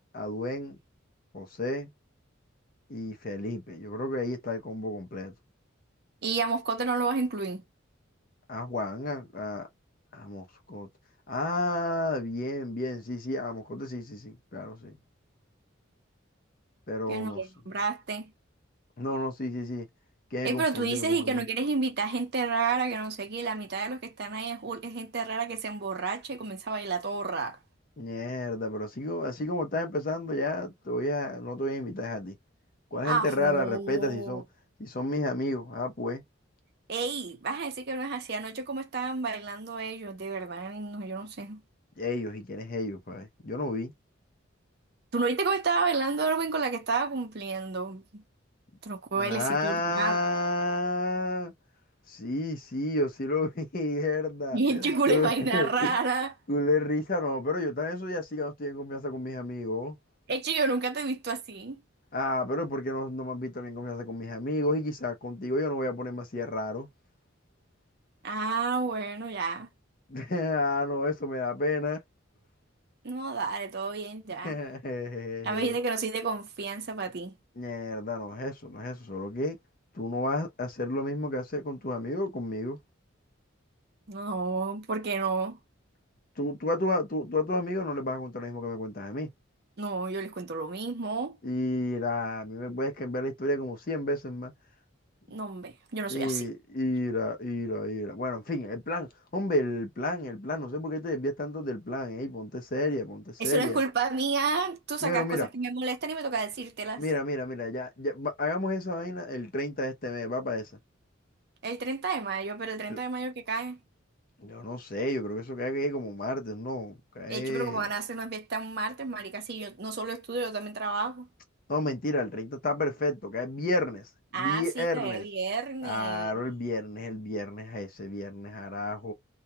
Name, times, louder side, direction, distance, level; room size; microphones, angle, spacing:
voice 1, 0.1-0.8 1.3-1.9 2.9-5.3 8.5-9.7 10.1-10.9 11.3-15.0 16.9-17.4 19.0-19.9 20.3-21.4 28.0-32.4 32.9-34.4 34.8-36.2 42.0-43.9 49.2-51.5 52.1-55.9 56.5-60.0 62.1-66.9 70.1-72.0 74.4-75.7 77.6-79.6 79.9-82.8 86.4-89.3 91.4-94.5 96.1-103.8 105.0-105.5 107.0-110.7 112.9-113.0 114.4-117.9 121.7-125.3 125.8-129.1, left 2 dB, 45° left, 0.6 m, -31 dB
voice 2, 6.2-7.6 17.1-18.3 20.4-27.6 33.0-34.4 36.9-41.6 45.1-48.2 48.8-50.2 54.5-56.3 60.3-61.8 68.2-69.7 73.0-74.6 75.4-77.3 84.1-85.6 89.8-91.4 95.3-96.4 103.4-107.0 111.6-113.8 117.3-121.3 124.3-126.3, right 4 dB, 50° right, 0.6 m, -30 dB
2.3 x 2.2 x 2.7 m
head